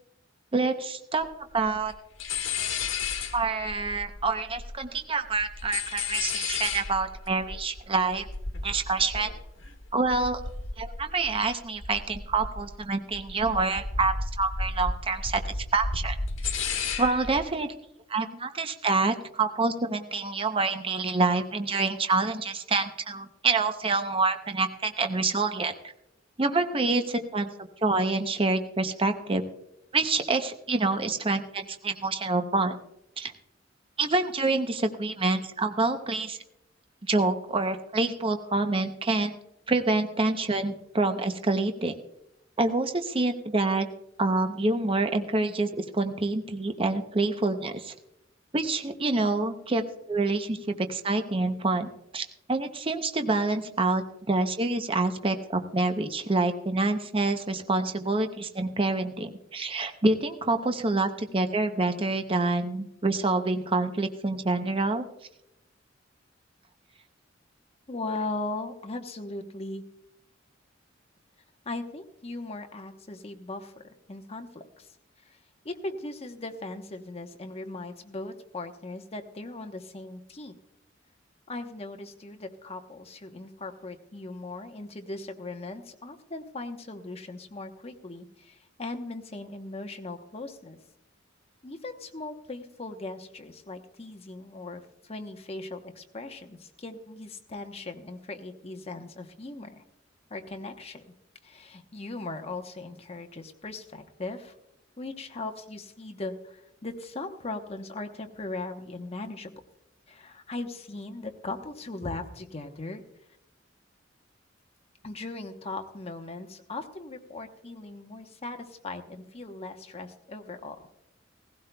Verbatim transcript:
Let's talk about our, or let's continue about our conversation about marriage life discussion. Well, I remember you asked me if I think couples who maintain humor have stronger long-term satisfaction. Well, definitely. I've noticed that couples who maintain humor in daily life and during challenges tend to, you know, feel more connected and resilient. Humor creates a sense of joy and shared perspective, which is, you know, strengthens the emotional bond. Even during disagreements, a well-placed joke or playful comment can prevent tension from escalating. I've also seen that um, humor encourages spontaneity and playfulness, which, you know, keeps the relationship exciting and fun. And it seems to balance out the serious aspects of marriage, like finances, responsibilities, and parenting. Do you think couples who love together are better than resolving conflicts in general? Well, absolutely. I think humor acts as a buffer in conflicts. It reduces defensiveness and reminds both partners that they're on the same team. I've noticed too that couples who incorporate humor into disagreements often find solutions more quickly and maintain emotional closeness. Even small playful gestures like teasing or funny facial expressions can ease tension and create a sense of humor or connection. Humor also encourages perspective, which helps you see the, that some problems are temporary and manageable. I've seen that couples who laugh together during tough moments often report feeling more satisfied and feel less stressed overall.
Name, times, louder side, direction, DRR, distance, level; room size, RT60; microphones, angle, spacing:
voice 1, 0.5-1.3 1.5-1.9 3.3-8.3 8.6-9.3 9.9-10.4 10.8-15.4 15.7-16.2 17.0-17.7 18.1-25.7 26.4-27.5 27.8-29.4 29.9-32.7 33.2-33.3 34.0-36.4 37.1-39.3 39.7-41.9 42.6-43.9 44.2-47.9 48.5-51.9 52.1-65.0, right 3 dB, 30° right, 7 dB, 0.7 m, -27 dB
sound 1, 1.2-1.3 1.5-5.0 5.3-11.5 11.8-12.8 13.1-17.4, left 4 dB, 85° left, 1.3 m, -33 dB
voice 2, 67.9-69.8 71.7-73.7 74.1-74.9 75.6-80.5 81.5-90.8 91.6-99.8 100.3-101.0 101.4-104.5 105.0-109.5 110.1-113.0 115.0-120.8, left 2 dB, 30° left, 5 dB, 1.0 m, -38 dB
17.0 x 16.0 x 2.3 m, 0.84 s
head